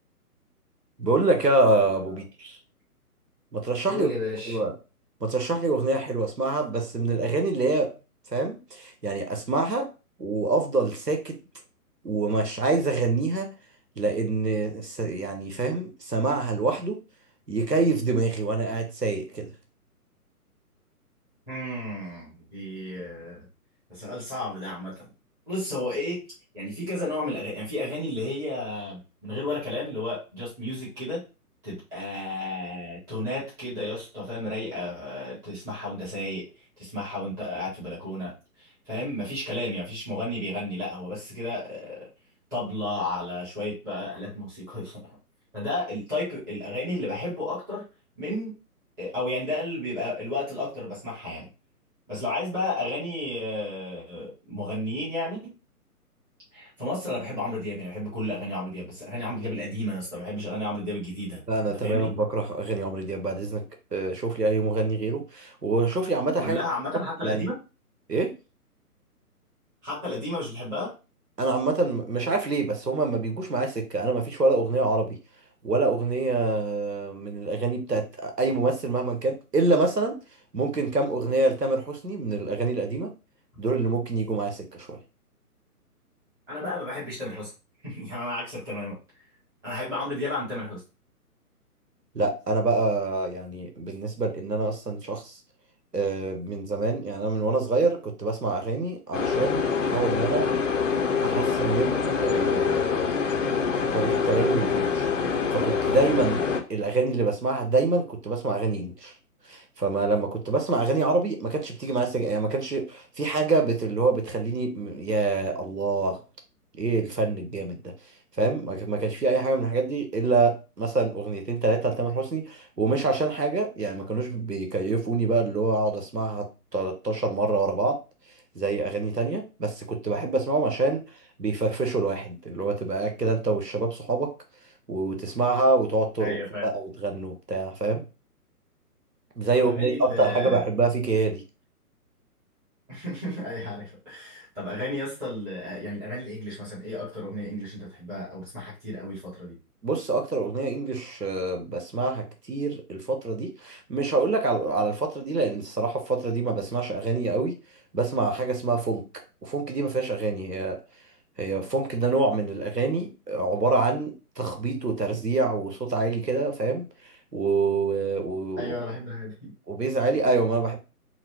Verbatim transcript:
بقول لك يا ابو بيتر، ما ترشح لي قول يا اغنيه باشا. حلوه. ما ترشح لي اغنيه حلوه اسمعها، بس من الاغاني اللي هي فاهم، يعني اسمعها وافضل ساكت ومش عايز اغنيها، لان س- يعني فاهم سماعها لوحده يكيف دماغي وانا قاعد سايق كده. امم دي آه، ده سؤال صعب ده عامة. بص هو ايه، يعني في كذا نوع من الاغاني، يعني في اغاني اللي هي من غير ولا كلام، اللي هو جاست ميوزك كده، تبقى تونات كده يا اسطى، فاهم؟ رايقه، آه، تسمعها وانت سايق، تسمعها وانت قاعد في بلكونه، فاهم؟ مفيش كلام، يعني مفيش مغني بيغني، لا هو بس كده، آه، طبلة على شويه بقى آلات موسيقيه. فده التايب الاغاني اللي بحبه اكتر من، او يعني ده اللي بيبقى الوقت الاكتر بسمعها يعني. بس لو عايز بقى اغاني آه، مغنيين يعني، في مصر انا بحب عمرو دياب، يعني بحب كل اغاني عمرو دياب، بس اغاني عمرو دياب القديمه يا اسطى، ما بحبش اغاني عمرو دياب الجديده، انا انت تماما فاهمني؟ بكره اغاني عمرو دياب، بعد اذنك آه، شوف لي اي مغني غيره، وشوف لي عامه حاجه كلها عامه حتى يعني. القديمه. ايه؟ حتى القديمه مش بتحبها؟ انا عامه مش عارف ليه، بس هما ما بيجوش معايا سكه. انا ما فيش ولا اغنيه عربي ولا اغنيه من الاغاني بتاعت اي ممثل مهما كان، الا مثلا ممكن كام اغنيه لتامر حسني من الاغاني القديمه، دول اللي ممكن يجوا معايا سكه شويه. انا بقى ما بحبش تامر حسني. يعني انا عكسك تماما، انا احب عمرو دياب عن تامر حسني. لا انا بقى يعني بالنسبه لان انا اصلا شخص آه، من زمان، يعني انا من وانا صغير كنت بسمع اغاني عشان احاول ان انا احسن من آه، طريقه كلامي الانجليش. فكنت دايما الاغاني اللي بسمعها دايما كنت بسمع اغاني انجليش. فما لما كنت بسمع اغاني عربي ما كانتش بتيجي معايا سكة، يعني ما كانش في حاجه بت اللي هو بتخليني م- يا الله ايه الفن الجامد ده. فاهم؟ ما كان- ما كانش في اي حاجه من الحاجات دي الا مثلا اغنيتين ثلاثه لتامر حسني، ومش عشان حاجه يعني، ما كانوش بيكيفوني بقى اللي هو اقعد اسمعها تلتاشر مره ورا بعض زي اغاني تانية، بس كنت بحب اسمعهم عشان بيفرفشوا الواحد، اللي هو تبقى قاعد كده انت والشباب صحابك وتسمعها وتقعد ايوه ترقص بقى فاهم. وتغنوا وبتاع، فاهم؟ زي طب اغنيه اغاني ال اكتر حاجه بحبها فيك هي دي. اي عارف. طب اغاني يا اسطى ال- يعني الاغاني الانجليش مثلا، ايه اكتر اغنيه انجليش انت بتحبها او بتسمعها كتير قوي الفتره دي؟ بص اكتر اغنيه انجلش آه، بسمعها كتير الفتره دي، مش هقول لك على على الفتره دي لان الصراحه الفتره دي ما بسمعش اغاني قوي. بسمع حاجه اسمها فونك، وفونك دي ما فيهاش اغاني. هي هي فونك ده نوع من الاغاني عباره عن تخبيط وترزيع وصوت عالي كده، فاهم؟ و... و... ايوه انا بحب الحاجات دي. وبيز عالي، ايوه ما انا بحب.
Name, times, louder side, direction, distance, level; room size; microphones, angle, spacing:
voice 1, 1.0-2.6 3.5-4.1 4.5-4.8 5.2-7.9 8.3-9.9 10.2-11.4 12.0-13.5 14.0-17.0 17.5-19.5 61.5-63.6 63.9-66.6 66.9-67.5 68.1-68.3 71.4-75.2 75.6-80.2 80.5-83.1 83.6-85.0 92.1-95.4 95.9-100.5 101.2-103.1 103.8-106.4 106.7-109.1 109.5-116.2 116.7-117.9 118.4-128.0 128.5-131.0 131.4-134.3 134.9-138.0 139.4-141.4 149.8-157.5 157.9-159.0 159.4-160.8 161.4-166.9 167.3-168.7 169.7-170.8, right 3 dB, 90° right, 1.0 m, -26 dB
voice 2, 3.9-4.6 21.5-23.5 23.9-25.1 25.5-26.2 26.5-31.2 31.6-36.5 36.8-42.1 42.5-45.0 45.5-47.8 48.2-48.5 49.0-51.5 52.1-55.5 56.5-61.4 61.7-62.1 66.4-67.6 69.8-70.9 86.5-87.5 87.8-89.0 89.6-90.8 136.2-136.7 139.5-140.6 142.9-149.5 168.6-169.5, left 1 dB, 5° right, 0.9 m, -32 dB
sound 1, 99.1-106.6, left 6 dB, 50° left, 0.7 m, -25 dB
4.1 x 2.1 x 2.9 m
figure-of-eight pair, 135°, 47 cm